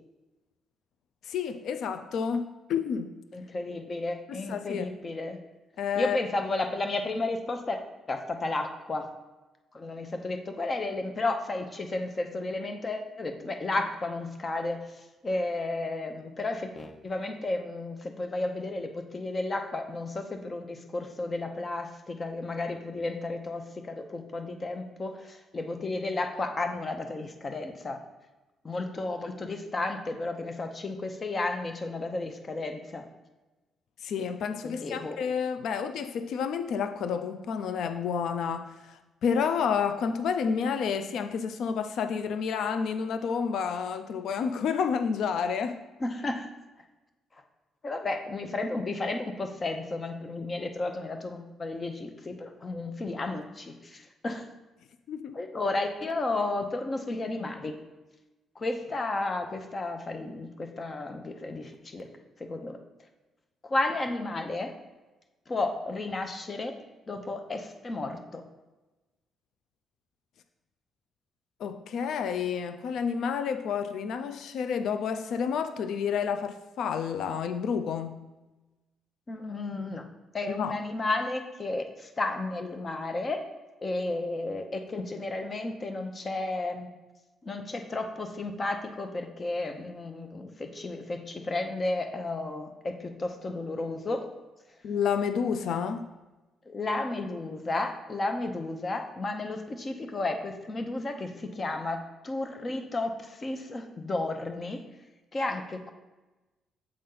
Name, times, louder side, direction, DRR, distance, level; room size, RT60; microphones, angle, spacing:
voice 1, 1.2-3.2 4.3-4.9 5.8-6.2 34.0-45.8 55.1-55.4 71.6-78.2 80.6-80.8 94.8-96.1, left 6 dB, 75° left, 9 dB, 0.3 m, -30 dB
voice 2, 3.3-5.4 6.0-7.8 8.1-9.1 9.7-14.8 15.2-28.0 28.6-33.0 34.6-35.2 46.0-46.5 47.8-54.5 55.3-57.7 58.6-62.1 62.4-62.8 63.6-64.7 65.5-66.8 67.1-68.4 79.3-80.1 80.3-83.4 83.8-86.9 87.4-94.3 96.7-104.8 105.3-105.9, left 2 dB, 35° left, 6 dB, 0.8 m, -33 dB
7.5 x 4.2 x 3.9 m, 1.1 s
cardioid pair, 90°, 0 cm